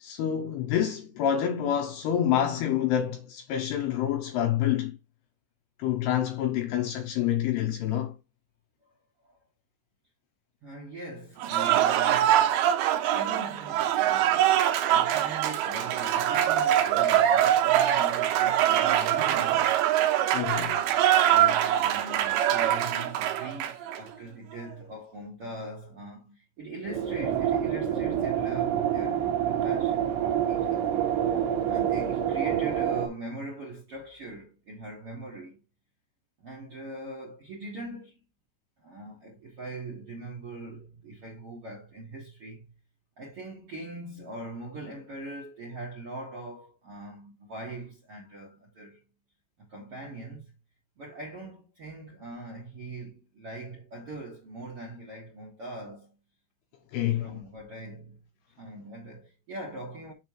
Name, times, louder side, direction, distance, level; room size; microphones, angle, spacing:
voice 1, 0.0-5.0 5.8-8.2 20.3-20.8 56.9-57.3, left 10 dB, 80° left, 2.4 m, -27 dB
voice 2, 10.6-12.5 13.1-14.6 14.9-19.8 21.3-31.1 31.6-35.6 36.4-38.2 38.8-42.6 43.2-49.0 49.7-50.5 51.0-56.1 57.1-58.2 58.6-60.1, right 2 dB, 50° right, 1.7 m, -41 dB
Cheering / Applause, 11.4-24.0, right 11 dB, 90° right, 3.1 m, -23 dB
sound 1, 26.9-33.1, right 10 dB, 70° right, 3.1 m, -27 dB
6.8 x 5.9 x 3.0 m
omnidirectional pair, 5.0 m